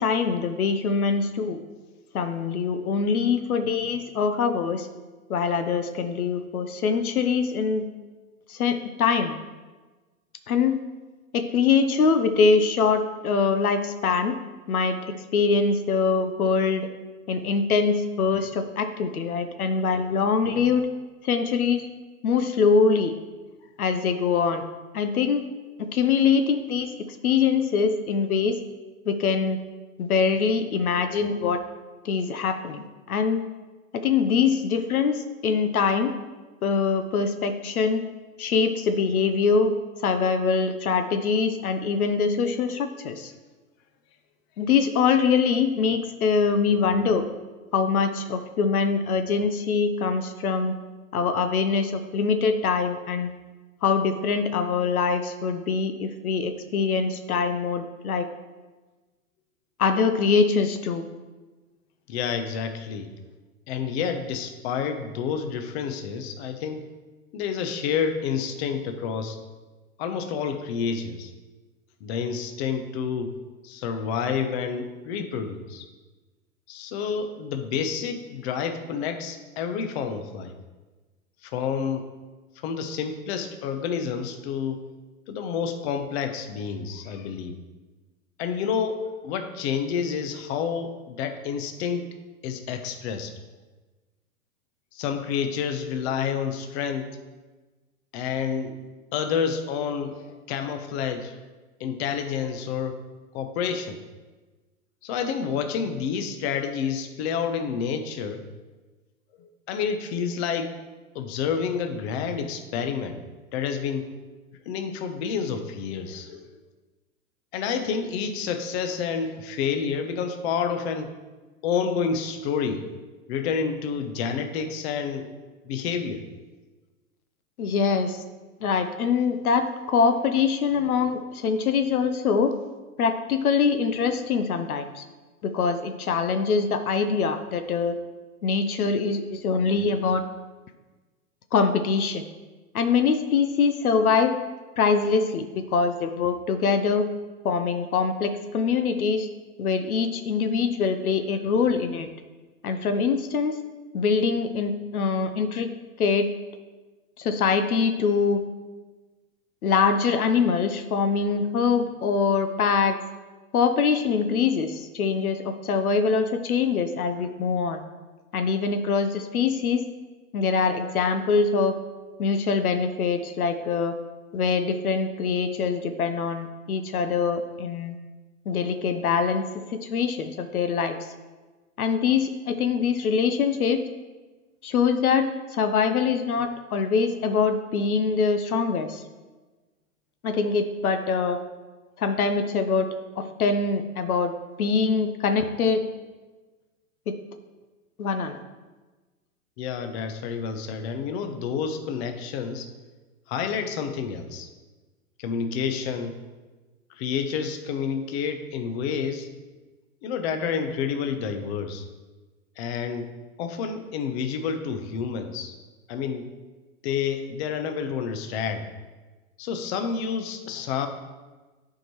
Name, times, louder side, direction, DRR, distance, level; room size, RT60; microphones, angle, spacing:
voice 1, 0.0-1.6 2.1-4.9 5.3-7.9 8.5-9.4 10.5-10.8 11.3-14.4 14.7-16.9 17.3-20.8 21.2-21.9 22.2-23.1 23.8-24.6 24.9-25.4 25.8-26.9 27.2-28.6 29.1-29.6 30.0-31.6 32.0-33.4 33.9-36.1 36.6-38.0 38.4-39.7 40.0-43.3 44.6-47.2 47.7-50.8 51.1-53.3 53.8-58.3 59.8-61.0 127.6-128.2 128.6-132.5 133.0-135.0 135.4-138.0 138.4-140.2 141.5-142.2 142.7-144.4 144.8-147.1 147.4-149.3 149.6-152.1 152.6-153.6 153.9-155.7 156.0-156.3 157.2-158.4 159.6-163.0 163.5-167.8 168.3-169.8 170.3-171.8 172.2-173.9 174.3-178.0 178.5-179.4 179.7-181.0 181.8-183.8 184.6-189.0 190.2-191.4 192.0-192.9 193.2-194.3 194.6-195.8 197.1-197.2 198.0-198.4, left 5 dB, 80° left, 8 dB, 0.8 m, -23 dB
voice 2, 62.1-63.1 63.7-66.8 67.3-69.4 70.0-71.3 72.0-73.3 73.6-75.9 76.7-80.6 81.4-82.1 82.6-84.8 85.3-87.6 88.4-92.1 92.4-93.3 94.9-97.1 98.1-98.8 99.1-101.4 101.8-103.0 103.3-104.0 105.0-108.4 109.4-110.7 111.1-113.2 113.5-114.1 114.6-116.5 117.5-121.2 121.6-122.9 123.3-125.3 125.6-126.2 199.6-202.7 203.3-204.5 205.2-206.2 206.9-209.3 210.0-211.8 212.6-213.1 213.4-215.5 215.9-216.3 216.8-218.7 219.4-220.9, left 6 dB, 45° left, 8 dB, 0.9 m, -29 dB
11.5 x 4.7 x 3.0 m, 1.3 s
hypercardioid pair, 120°, 43 cm